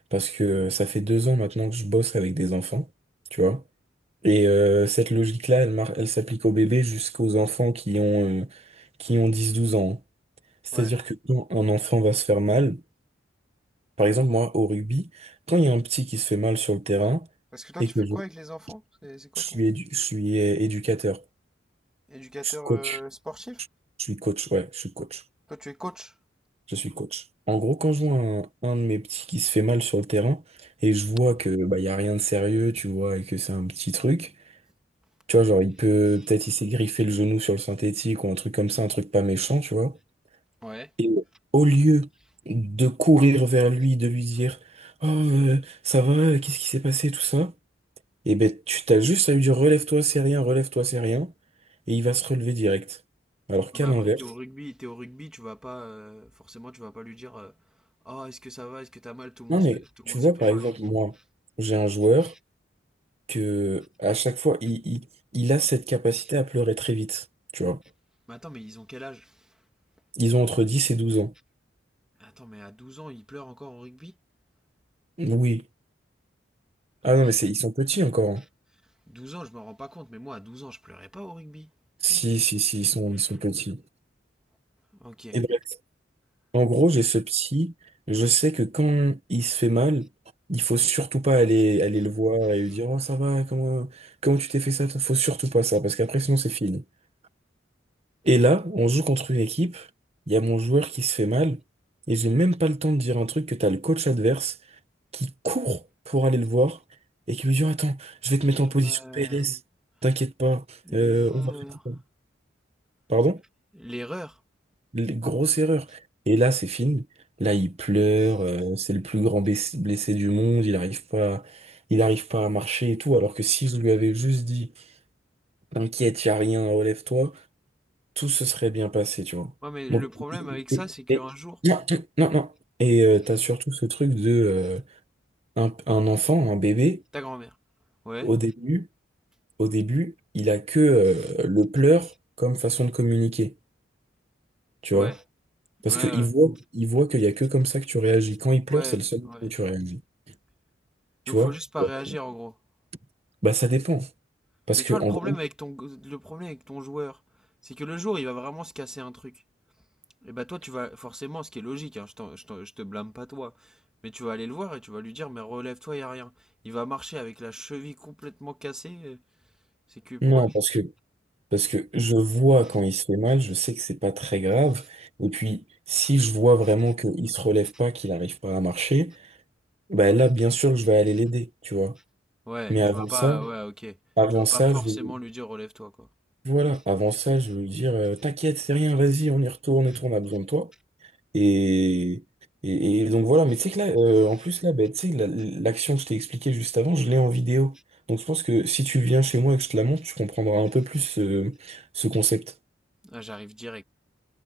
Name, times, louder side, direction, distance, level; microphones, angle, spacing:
voice 1, 0.1-2.9 3.3-3.6 4.2-8.6 9.0-10.0 10.7-12.8 14.0-17.3 17.8-18.2 19.4-21.2 22.6-23.0 24.0-25.2 26.7-30.4 30.8-34.3 35.3-40.0 41.0-41.2 41.5-42.1 42.4-47.5 48.2-51.3 51.9-53.0 53.5-54.2 59.5-61.1 61.6-62.3 63.3-65.1 65.3-67.2 67.5-67.8 70.1-71.3 75.2-75.6 77.0-78.4 82.0-83.8 85.3-85.6 86.5-87.7 88.1-90.1 90.5-96.8 98.2-99.9 100.3-101.6 102.1-104.5 105.1-106.8 107.3-109.6 110.0-110.6 110.9-111.5 111.8-112.0 113.1-113.4 114.9-116.0 116.3-117.1 117.4-124.7 125.7-127.4 128.2-129.5 129.9-130.0 130.5-130.8 131.1-131.2 131.6-132.5 132.8-134.8 135.6-137.0 138.2-138.9 139.6-143.5 144.8-145.1 145.8-150.0 151.3-151.5 151.8-151.9 153.4-154.1 154.7-155.3 170.2-170.9 171.5-179.1 179.9-182.0 182.7-183.4 184.2-185.1 186.4-190.7 191.3-192.2 192.6-197.8 198.1-202.5, right 2 dB, 35° right, 1.4 m, -23 dB
voice 2, 17.5-19.7 22.1-23.6 25.5-26.1 40.6-40.9 53.7-57.5 58.0-60.7 68.3-69.5 72.2-74.1 77.3-77.4 79.1-81.7 82.0-82.3 83.1-83.4 85.0-85.4 108.4-109.4 110.8-111.9 113.8-114.4 129.6-131.6 137.1-137.6 138.0-138.3 144.9-145.2 145.8-146.3 148.7-149.5 151.3-152.6 154.8-157.2 157.6-159.4 160.2-169.2 169.9-170.6 182.5-184.0 184.3-186.1 203.0-203.8, equal, 5° right, 2.5 m, -38 dB
head